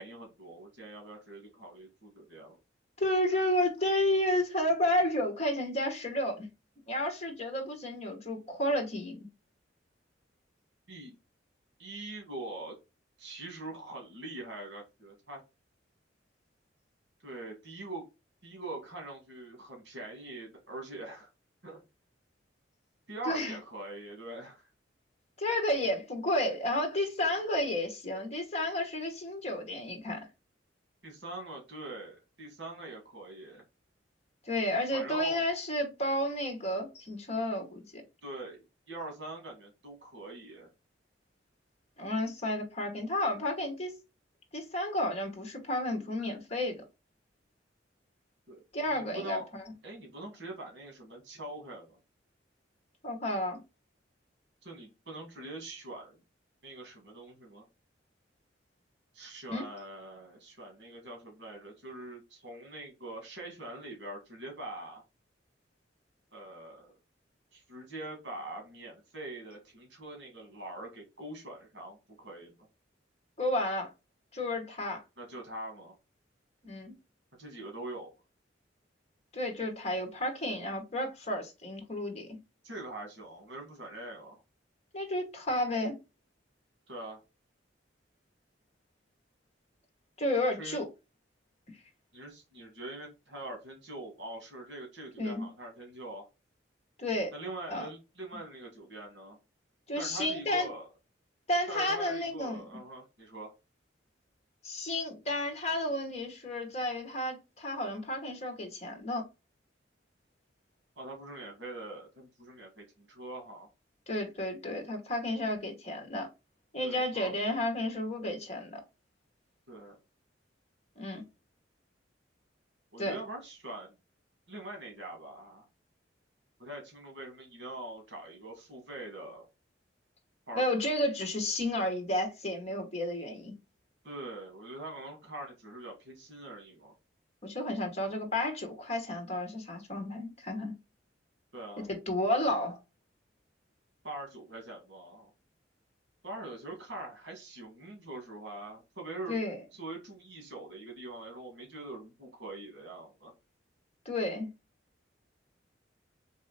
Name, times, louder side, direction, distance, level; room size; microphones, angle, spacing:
voice 1, 0.0-2.6 10.9-11.2 11.8-12.7 13.2-15.4 17.2-18.0 18.4-21.3 21.6-21.8 23.1-24.6 31.0-33.6 34.9-35.4 38.2-38.6 38.9-40.7 48.5-49.5 49.8-52.0 54.6-56.2 56.6-57.6 59.1-65.0 66.3-66.9 67.5-72.6 75.2-76.0 77.4-78.1 82.6-84.4 86.9-87.2 90.6-90.8 92.1-96.3 97.3-99.4 100.0-100.8 101.7-103.5 111.0-113.7 116.8-117.3 119.7-120.0 122.9-124.0 124.5-125.7 126.6-129.5 130.5-130.6 134.0-136.9 141.5-141.9 144.0-145.3 146.2-149.4 149.7-153.3, right 2 dB, 70° right, 1.9 m, -43 dB
voice 2, 3.0-6.5 6.9-9.2 23.3-23.6 25.4-30.3 34.4-38.0 42.0-43.9 44.5-46.8 48.7-49.6 53.0-53.6 59.5-59.7 73.4-73.9 74.3-75.0 76.6-76.9 79.3-82.4 84.9-85.9 90.2-90.9 95.2-95.5 97.0-97.3 97.7-97.9 99.9-100.7 101.5-102.6 104.6-109.2 114.1-116.3 116.7-118.8 121.0-121.2 123.0-123.2 130.6-133.5 137.4-140.7 141.9-142.8 149.3-149.6 154.0-154.5, left 1 dB, 35° left, 1.3 m, -31 dB
4.2 x 3.0 x 4.0 m
head